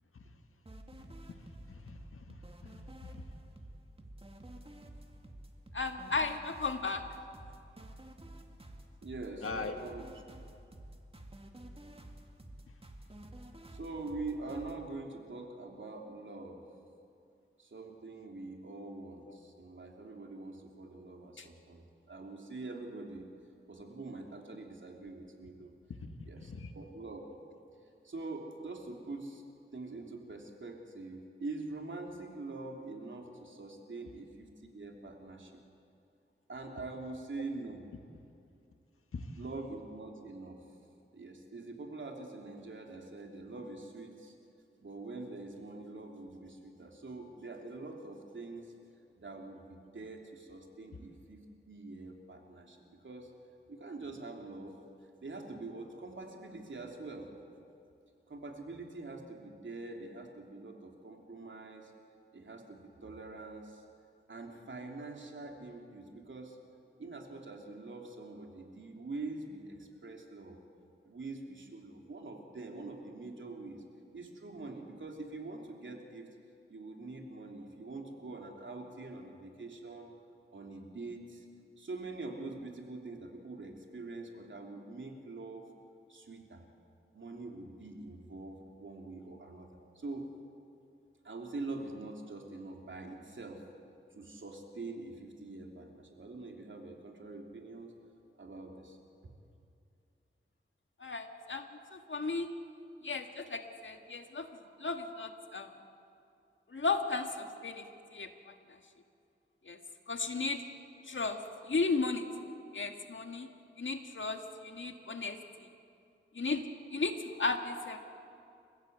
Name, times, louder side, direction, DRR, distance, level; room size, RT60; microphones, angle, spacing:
sound 1, 0.7-14.8, right 1 dB, 25° right, 2.3 m, -51 dB
voice 1, 1.7-2.7 3.0-3.2 9.4-9.8 26.0-26.7 39.1-39.3, left 4 dB, 85° left, 6 dB, 1.8 m, -42 dB
voice 2, 5.7-7.0 19.3-19.4 21.4-21.5 101.0-101.7 101.9-102.5 103.0-104.5 104.8-105.7 106.7-107.9 108.1-108.5 109.7-109.8 110.1-110.6 111.0-111.4 111.6-113.5 113.8-115.7 116.3-116.6 116.9-118.0, left 3 dB, 65° left, 5 dB, 1.9 m, -35 dB
voice 3, 9.0-10.1 13.7-16.6 17.6-23.3 23.7-25.7 26.3-27.3 28.0-29.4 29.7-35.5 36.5-37.9 39.4-40.6 41.1-44.3 44.8-48.7 49.2-52.8 53.0-53.3 53.7-54.8 55.2-57.3 58.3-61.9 62.3-63.8 64.3-66.6 67.0-70.6 71.0-73.8 74.1-76.3 76.7-80.1 80.5-81.4 81.8-85.7 86.1-86.6 87.1-89.7 89.9-90.3 91.2-93.6 94.1-97.9 98.4-99.0, right 3 dB, 65° right, 2 dB, 3.3 m, -44 dB
30.0 x 15.5 x 8.2 m, 2.5 s
wide cardioid pair, 65°, 21 cm